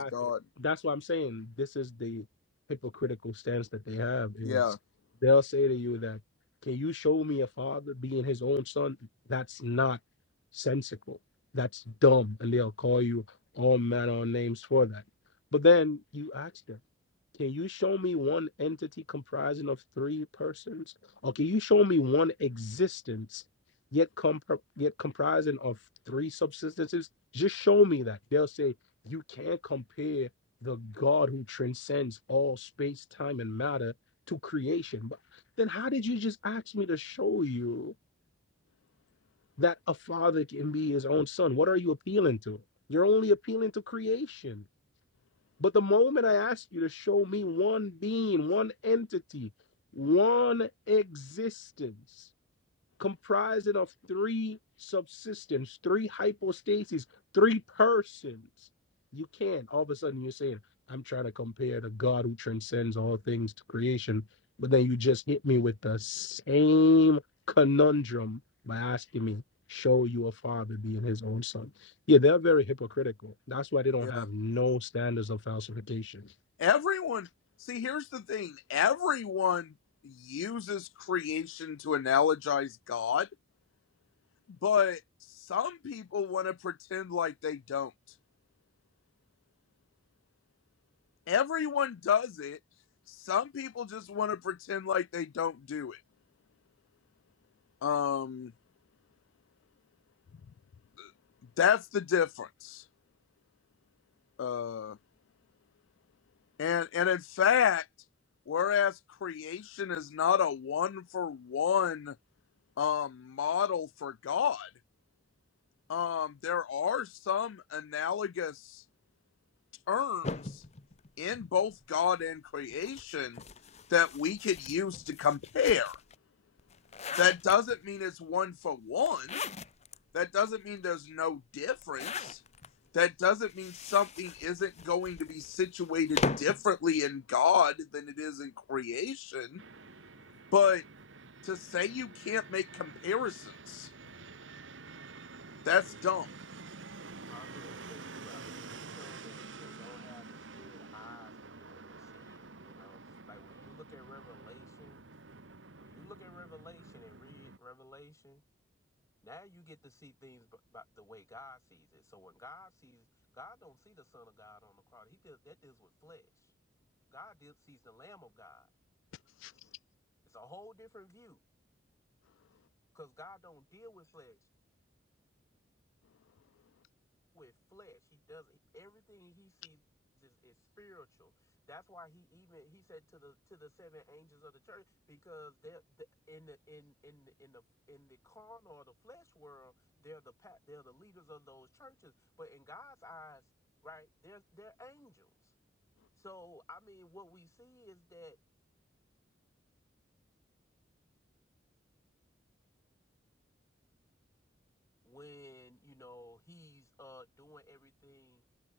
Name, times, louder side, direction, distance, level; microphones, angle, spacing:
voice 1, 0.0-0.4 4.4-4.8 74.0-74.2 76.6-77.3 77.7-79.7 80.0-83.3 84.6-85.0 85.5-87.9 91.3-92.6 93.3-96.0 97.8-98.5 101.0-101.1 101.6-102.8 104.4-105.0 106.6-107.8 108.5-108.9 109.2-112.1 112.8-114.7 115.9-118.5 119.9-120.4 121.2-123.4 123.9-126.0 127.2-129.4 130.1-132.4 132.9-139.6 140.5-140.8 141.4-143.9 145.7-146.3 169.4-169.5, left 8 dB, 85° left, 0.4 m, -30 dB
voice 2, 0.6-2.2 2.7-4.6 5.2-6.2 6.7-9.0 9.3-10.0 10.5-11.2 11.5-13.2 13.6-15.0 15.5-16.8 17.4-20.8 21.2-23.4 23.9-25.8 26.1-27.1 27.3-28.7 29.1-30.3 30.6-33.9 34.3-35.2 35.6-37.9 39.6-42.6 42.9-44.6 45.6-49.5 50.0-52.0 53.0-57.0 57.3-58.4 59.1-60.6 60.9-64.2 64.6-67.2 67.6-68.4 68.7-69.4 69.7-71.7 72.1-76.3, left 3 dB, 70° left, 0.9 m, -28 dB
sound 1, 120.2-121.8 122.7-126.1 126.6-128.0 129.0-130.0 130.5-130.6 130.8-130.9 131.8-132.7 133.4-136.6, left 4 dB, 35° left, 0.9 m, -39 dB
Fixed-wing aircraft airplane, 139.6-157.6, right 3 dB, 75° right, 2.1 m, -49 dB
voice 3, 147.3-155.1 155.8-158.4 159.2-163.1 163.3-166.5 167.1-168.7 169.5-169.7 170.3-171.4 172.9-174.4 177.3-179.8 180.2-187.6 187.9-189.7 190.0-193.4 193.8-195.5 196.2-198.4 205.0-208.4, left 1 dB, 15° left, 5.4 m, -55 dB
head